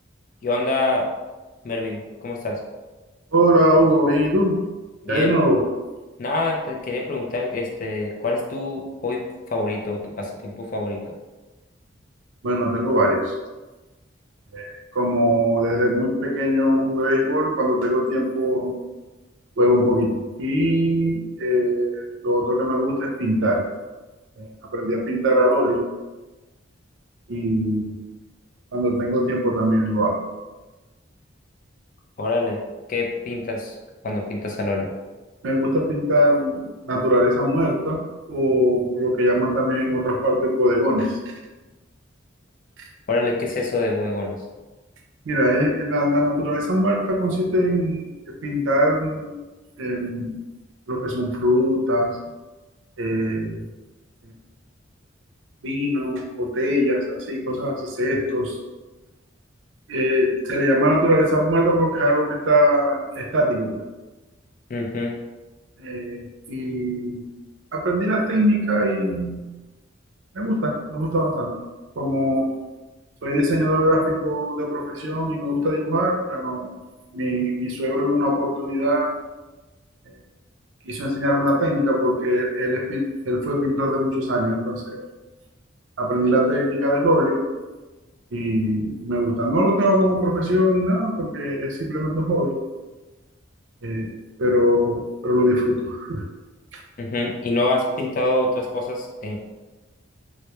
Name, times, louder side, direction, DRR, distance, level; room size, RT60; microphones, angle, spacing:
voice 1, 0.4-1.1 1.6-2.6 5.0-5.3 6.2-9.2 9.5-11.1 32.2-32.6 32.9-33.8 34.0-34.9 43.1-44.4 64.7-65.1 97.0-99.4, left 2 dB, 45° left, 0 dB, 0.4 m, -25 dB
voice 2, 3.3-4.6 5.1-5.6 12.4-13.3 14.5-18.7 19.6-20.1 20.4-23.6 24.4-24.5 24.7-25.8 27.3-27.9 28.7-30.2 35.4-38.0 38.3-41.3 45.3-49.4 49.8-50.3 50.9-52.1 53.0-53.6 54.2-54.3 55.6-58.6 59.9-63.7 65.8-67.2 67.7-69.4 70.3-71.5 72.0-72.5 73.2-76.7 77.1-79.1 80.8-85.1 86.0-87.4 88.3-92.5 93.8-94.1 94.4-96.2, equal, 75° right, 0 dB, 0.5 m, -21 dB
2.2 x 2.1 x 2.9 m, 1.2 s
head